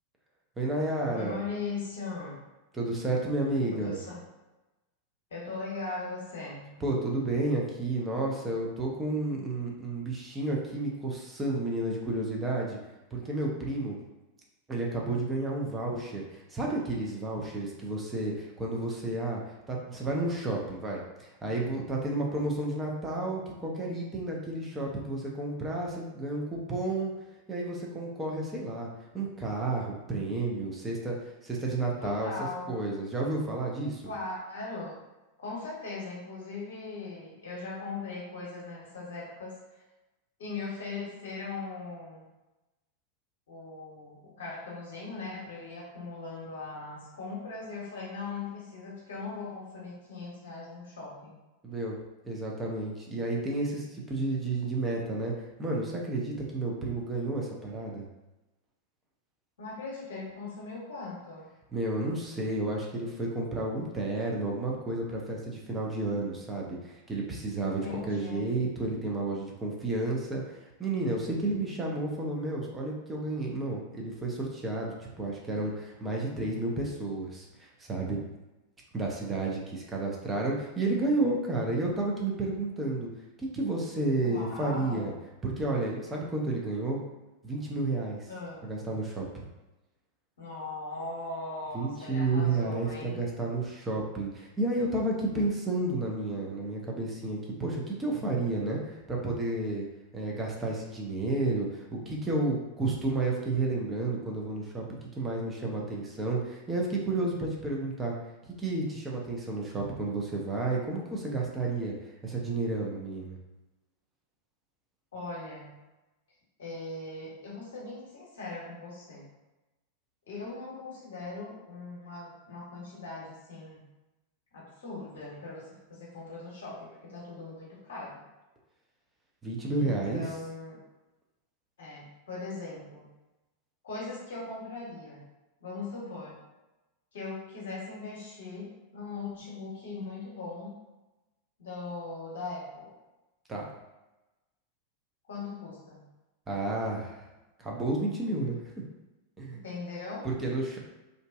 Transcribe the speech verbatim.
Oi, Oi, Nayara. Maurício. Tudo certo, minha Tudo amiga? só. Eu tô legal, e você? Pô, tudo bem aqui. Nossa, eu tô com um, um- um bichinho aqui me coçando, menina, de curiosidade, porque meu primo, ele acabou de ganhar um voucher. Sabe aqueles vouchers que você, quando você, ah, tá- você vai num shopping, vai. Aí vo- tá tendo uma promoção de Natal que qualquer item daquele shopping que você comprar, você ganha um cupom e aí você concorre a, sei lá, um carro, prêmio, cesta, cesta de Natal, essas Total. coisas. Já ouviu falar disso? Claro. Com certeza. Inclusive, eu já comprei coisas nessas épocas e me ofereceram o, o cartãozinho, né, para eu ir acumulando as compras. E eu falei, não, não precisa, porque eu não vou consumir quinhentos reais num shopping. Meu, exatamente. E aí tem esse tipo de, de, de meta, né? Mano, você acredita que meu primo ganhou essa parada? Não acredito, ele consumiu quanto? Meu, eu não sei, eu acho que ele foi comprar algum terno, alguma coisa pra festa de final de ano, sabe? Que ele precisava de qualquer Entendi. jeito, ele tem uma loja de confiança. Menina, eu sei que ele me chamou e falou, meu, olha o que eu ganhei. Não, ele foi sorteado, tipo, acho que eram mais de três mil pessoas, sabe? Da cidade que se cadastraram e ele ganhou, cara. E eu tava aqui me perguntando, o que que você faria? Uau! Porque, olha, sabe quanto ele ganhou? Vinte mil reais pra Ah, gastar no shopping. nossa, Vinte ele mil arrasou, reais pra hein? gastar no shopping. E aí eu tava aqui pensando na minha, na minha cabecinha aqui, poxa, o que que eu faria, né? Pra poder eh, gastar esse dinheiro? O que que eu costumo, aí eu fiquei relembrando quando eu vou no shopping, o que que mais me chama a atenção? E aí eu fiquei curioso pra te perguntar, o que que te chama a atenção no shopping quando você vai? Como que você gastaria essa dinheirama, menina? Olha, é, eu vou ser bem sincera com você. Eu não considero uma, uma quantidade assim absurda para você fazer compras no shopping, porque tá tudo muito caro. Vinte mil reais? Então, é, por exemplo, coisas que eu compraria. Vamos supor que eu quisesse investir num notebook muito bom do, da Apple. Tá. Quanto custa? Ah, acabou os vinte mil, né? Entendeu? Porque no shopping.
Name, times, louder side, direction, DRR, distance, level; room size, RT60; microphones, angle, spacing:
voice 1, 0.6-1.4 2.7-4.0 6.8-12.8 13.1-14.0 14.7-19.4 19.7-27.1 27.5-28.9 29.1-31.2 31.4-32.3 32.7-34.1 51.6-52.0 52.2-55.3 55.6-58.1 61.7-78.2 78.9-83.1 83.4-85.1 85.4-87.0 87.4-88.3 88.6-89.5 91.7-99.9 100.1-108.2 108.6-111.9 112.2-113.4 129.4-130.4 143.5-143.6 146.5-147.2 147.6-148.8 149.4-149.6 150.2-150.8, right 2 dB, 15° right, -2 dB, 0.5 m, -31 dB
voice 2, 1.1-2.4 3.7-4.2 5.3-6.8 32.0-32.7 34.0-35.0 35.4-39.6 40.4-42.3 43.5-51.3 59.6-61.5 67.6-68.5 84.2-85.2 88.3-88.7 90.4-93.2 115.1-115.8 116.6-119.3 120.3-123.8 124.5-128.2 129.8-130.8 131.8-133.1 133.8-135.2 135.6-136.4 137.1-140.8 141.6-142.9 145.3-146.1 149.5-150.3, left 3 dB, 60° left, -5 dB, 0.8 m, -39 dB
2.5 x 2.2 x 2.3 m, 1.0 s
figure-of-eight pair, 90°, 0 cm